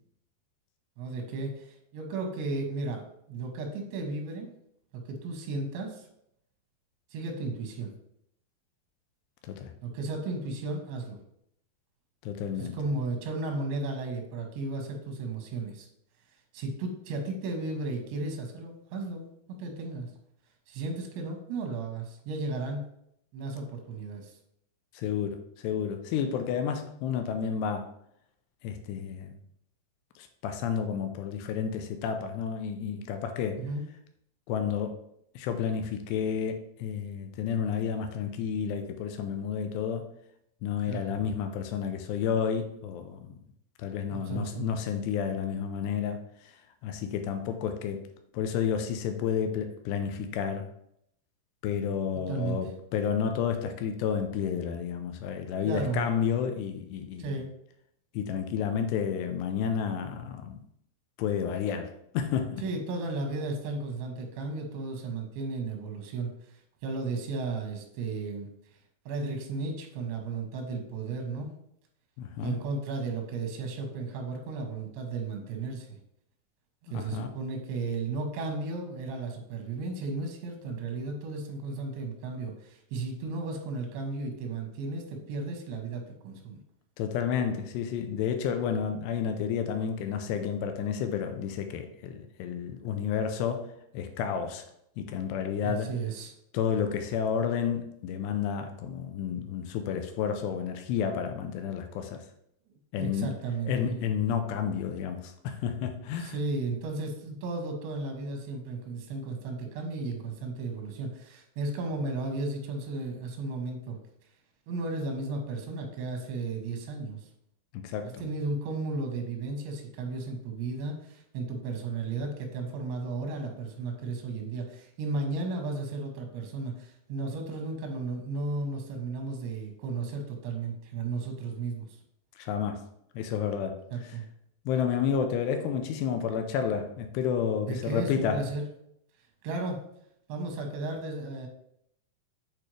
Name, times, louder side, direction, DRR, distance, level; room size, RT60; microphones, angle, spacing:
voice 1, 1.0-4.5 4.9-6.1 7.1-7.9 9.8-11.2 12.6-15.9 16.5-20.1 20.7-22.8 23.3-24.3 33.6-33.9 40.9-41.1 44.1-44.8 52.3-52.6 55.6-56.0 57.2-57.5 62.6-66.3 66.8-68.5 69.1-71.5 72.4-75.9 76.9-86.6 95.6-96.3 103.0-104.0 106.2-114.0 114.7-117.2 118.2-131.9 133.9-134.2 137.7-138.7 139.4-139.8 140.3-141.5, right 3 dB, 90° right, 3 dB, 3.4 m, -34 dB
voice 2, 12.2-12.8 24.9-27.9 28.6-29.4 30.2-33.6 34.5-35.0 35.4-40.1 40.6-43.4 43.8-46.5 46.8-48.1 48.3-50.7 51.6-57.4 58.1-60.6 61.2-62.6 72.2-72.6 76.9-77.3 87.0-93.7 93.9-94.6 95.0-95.9 96.5-102.2 102.9-103.3 103.7-106.4 117.7-118.1 132.4-132.8 133.1-134.2 134.7-138.4, left 7 dB, 85° left, 7 dB, 2.7 m, -31 dB
8.7 x 4.2 x 3.2 m, 0.73 s
omnidirectional pair, 4.9 m